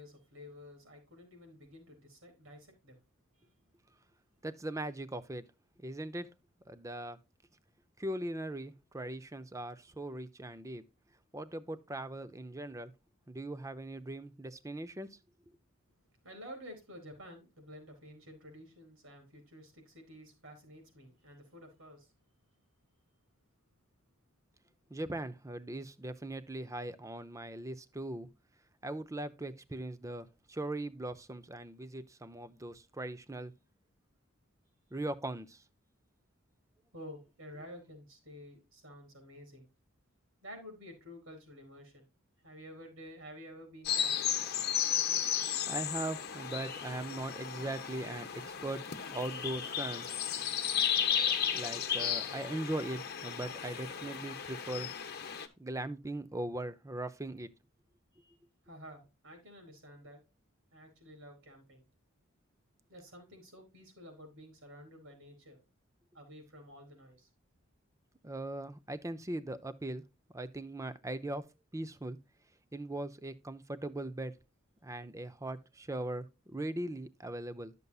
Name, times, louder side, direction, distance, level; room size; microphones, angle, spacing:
voice 1, 0.0-3.0 16.2-22.1 36.9-39.7 40.4-42.0 42.4-44.3 58.1-58.3 58.6-60.2 60.7-61.8 62.9-65.6 66.1-67.3, equal, 80° right, 4.1 m, -51 dB
voice 2, 4.4-5.5 5.8-6.3 6.7-7.2 8.0-10.9 11.3-12.9 13.3-15.2 24.9-28.3 28.8-33.5 34.9-35.6 45.2-48.8 49.1-50.1 51.5-54.9 55.6-57.5 68.2-70.0 70.3-71.4 71.7-72.2 72.7-74.3 74.8-77.7, right 1 dB, 15° right, 0.6 m, -40 dB
Birdsong hermitage of braid, 43.8-55.5, left 9 dB, 50° left, 1.0 m, -34 dB
12.0 x 6.8 x 2.3 m
head